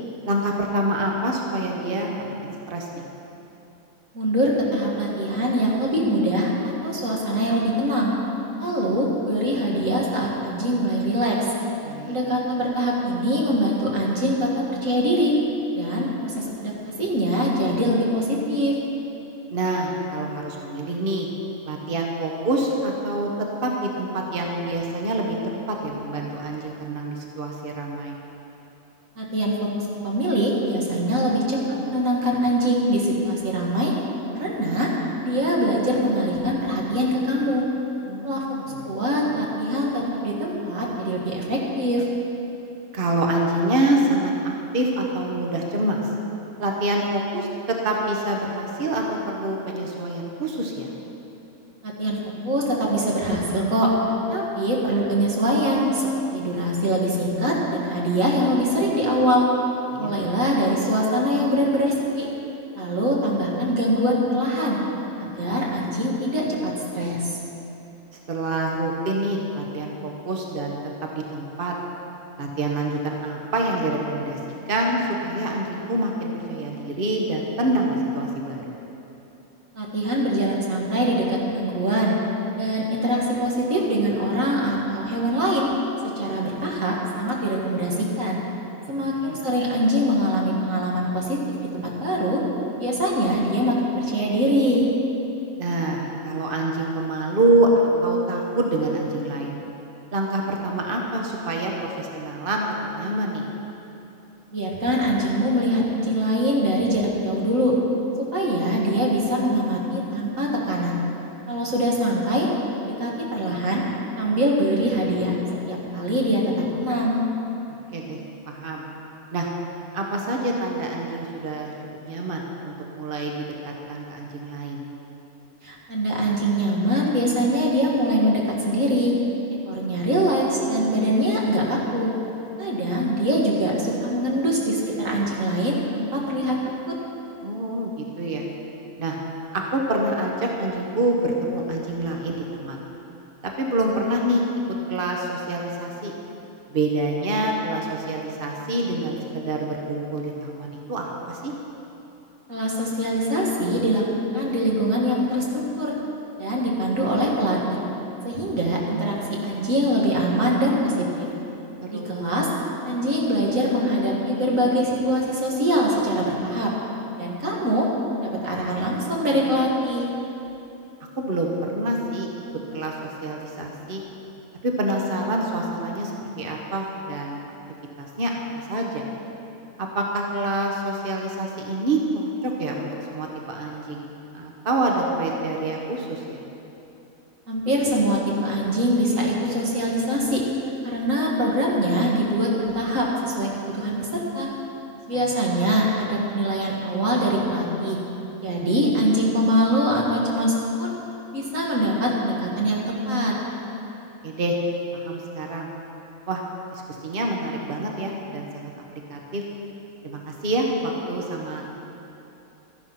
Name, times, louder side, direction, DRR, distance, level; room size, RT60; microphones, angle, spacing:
voice 1, 0.2-2.3 2.7-3.0 11.8-12.2 19.5-21.3 21.6-25.4 25.7-28.1 38.1-38.9 39.3-39.4 42.9-46.1 46.6-50.9 59.9-60.1 68.3-70.8 71.1-71.7 72.4-74.4 74.7-78.7 89.2-89.4 95.6-99.6 100.1-102.7 102.9-103.4 117.9-118.2 118.5-118.8 119.3-119.5 119.9-121.7 122.0-124.8 137.4-138.4 139.0-139.2 139.5-142.8 143.4-144.5 144.9-146.1 146.7-151.5 161.8-162.1 171.2-172.3 172.7-174.0 174.6-177.4 178.0-179.0 179.8-184.0 184.3-186.4 195.1-195.2 204.2-204.6 204.9-205.7 206.3-206.4 206.7-209.4 210.0-211.6, right 1 dB, 45° right, 0 dB, 1.3 m, -26 dB
voice 2, 4.1-8.1 8.6-11.4 12.1-15.3 15.7-18.8 29.2-33.9 34.3-34.9 35.2-37.6 38.2-42.0 51.8-52.2 52.4-59.5 60.0-62.3 62.8-64.8 65.2-67.4 79.7-82.2 82.6-85.7 86.0-88.4 88.9-92.4 92.8-94.9 104.5-107.8 108.2-111.0 111.5-112.5 112.9-113.8 114.2-115.4 115.6-117.2 125.6-129.1 129.7-132.1 132.6-136.6 136.9-137.0 152.5-154.0 154.3-155.9 156.4-157.8 158.2-161.3 161.9-162.5 162.8-166.7 167.2-167.9 168.2-170.0 187.5-190.4 190.8-194.5 195.1-198.0 198.4-200.9 201.3-203.3, equal, 85° right, -3 dB, 2.3 m, -23 dB
13.0 x 10.5 x 5.8 m, 2.9 s
omnidirectional pair, 1.3 m